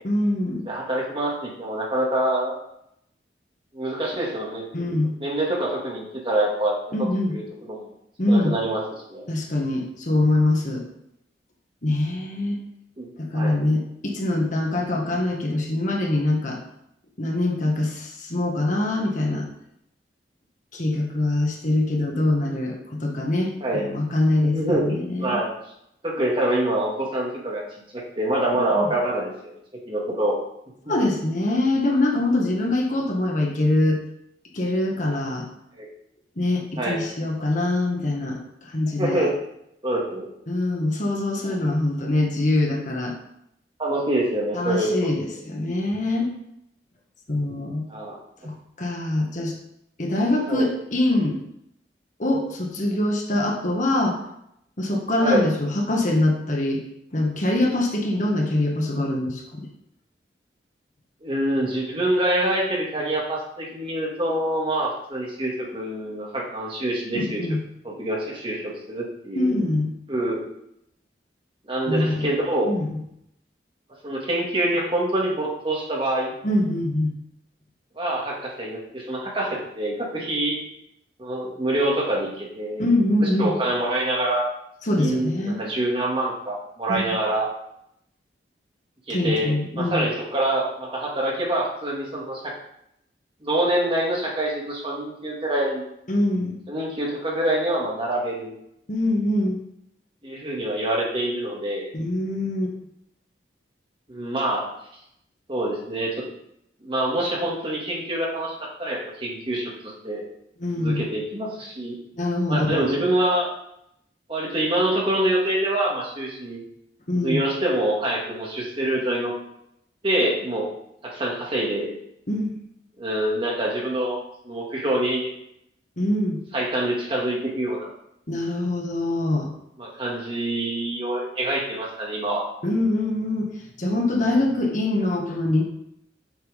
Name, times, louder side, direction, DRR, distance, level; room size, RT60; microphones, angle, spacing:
voice 1, 0.0-0.6 4.7-5.1 6.9-7.4 8.2-8.6 9.3-10.8 11.8-12.6 13.2-16.6 17.2-19.5 20.7-25.4 28.7-28.9 30.9-34.0 34.5-35.5 36.4-39.2 40.5-43.2 44.5-46.3 47.3-47.9 48.4-49.5 50.0-51.4 52.2-54.2 54.8-56.8 57.1-59.7 67.1-67.6 69.3-69.9 71.9-72.3 72.6-73.0 76.4-77.1 80.1-80.3 82.8-83.5 84.8-85.6 86.9-87.2 89.1-90.1 96.1-96.6 98.9-99.6 101.9-102.7 110.6-111.1 112.2-112.9 117.1-117.4 122.3-122.5 126.0-126.4 128.3-129.5 132.6-135.6, left 1 dB, 45° left, 0 dB, 1.5 m, -24 dB
voice 2, 0.7-2.6 3.7-4.7 5.2-6.9 7.3-7.9 8.3-8.8 9.1-9.2 13.0-13.1 13.3-13.6 23.6-23.8 24.5-25.5 26.0-27.6 27.9-29.3 29.9-30.4 35.7-35.9 36.8-37.0 39.0-39.3 39.8-40.3 41.4-41.5 43.8-45.3 47.9-48.2 50.5-50.7 55.2-55.5 61.2-67.4 67.8-69.6 70.1-70.5 71.7-72.7 74.0-76.3 78.0-80.6 81.2-82.8 83.2-84.5 85.0-87.5 89.1-92.5 93.4-95.8 96.7-98.5 100.2-101.9 104.1-104.6 105.5-106.2 106.8-109.7 110.0-110.2 110.8-112.0 112.5-113.5 114.3-116.6 117.1-119.3 120.0-120.7 121.0-121.9 123.0-124.2 124.4-125.3 126.5-127.9 129.8-132.4, right 1 dB, 30° right, -3 dB, 2.3 m, -25 dB
8.0 x 6.1 x 5.2 m, 0.77 s
head